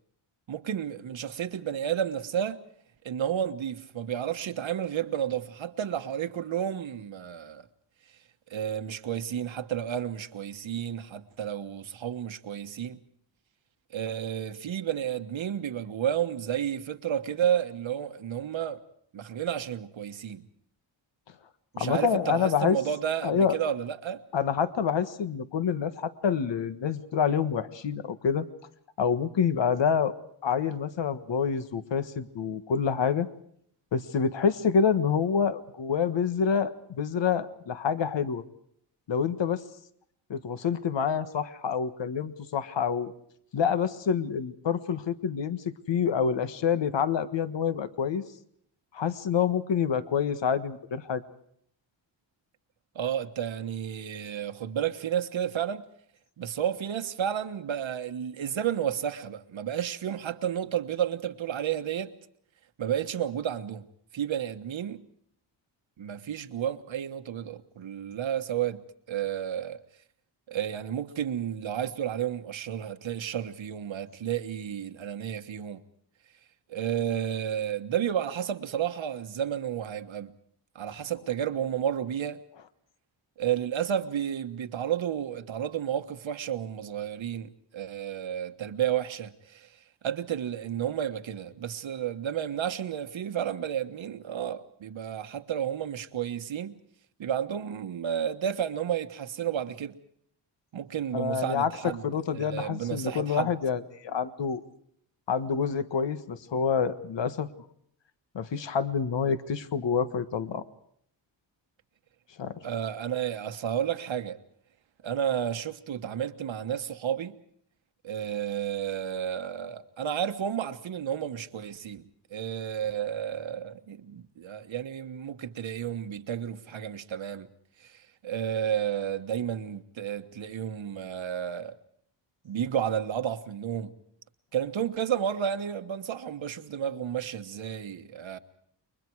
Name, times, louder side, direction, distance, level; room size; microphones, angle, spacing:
voice 1, 0.5-2.6 3.0-7.7 8.5-13.0 13.9-18.8 19.1-20.4 21.7-24.2 52.9-55.8 56.4-62.1 62.8-63.9 64.1-65.0 66.0-68.8 69.1-69.8 70.5-75.8 76.7-80.3 80.7-82.4 83.4-89.7 90.0-96.8 97.2-100.0 100.7-102.0 102.3-103.5 112.6-114.4 115.0-117.4 118.0-127.5 127.8-131.8 132.4-133.9 134.5-138.4, right 9 dB, 80° right, 1.4 m, -31 dB
voice 2, 21.8-22.8 23.2-23.6 24.3-28.5 29.0-30.1 30.4-33.3 33.9-38.4 39.1-39.6 40.3-43.1 43.5-48.2 48.9-51.2 101.1-101.7 102.0-104.6 105.3-107.5 108.3-110.6 112.4-112.6, left 7 dB, 70° left, 1.5 m, -27 dB
29.0 x 23.0 x 4.7 m
wide cardioid pair, 100°, 46 cm